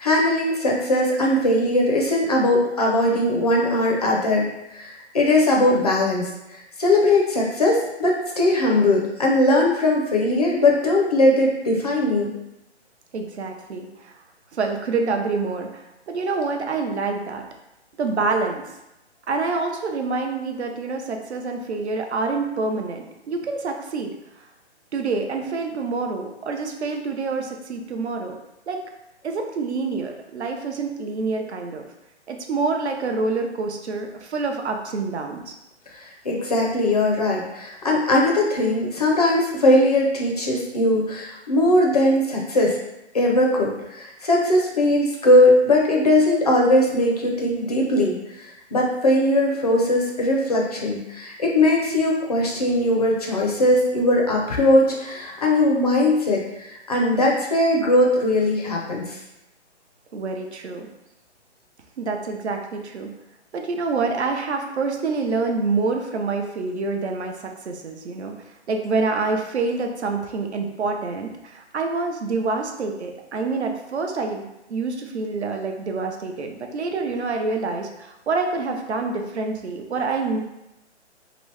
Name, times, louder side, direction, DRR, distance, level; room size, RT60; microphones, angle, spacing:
voice 1, 0.0-6.3 6.8-12.3 36.0-42.8 43.1-59.2, left 1 dB, 35° left, -1 dB, 0.5 m, -20 dB
voice 2, 13.1-14.1 14.5-17.4 18.0-18.6 19.3-24.1 24.9-28.4 28.7-28.8 29.2-31.8 32.3-35.5 60.1-60.9 62.0-63.1 63.5-68.3 68.7-80.4, right 4 dB, 70° right, 4 dB, 0.6 m, -27 dB
2.9 x 2.7 x 3.2 m, 0.91 s
hypercardioid pair, 155°, 35 cm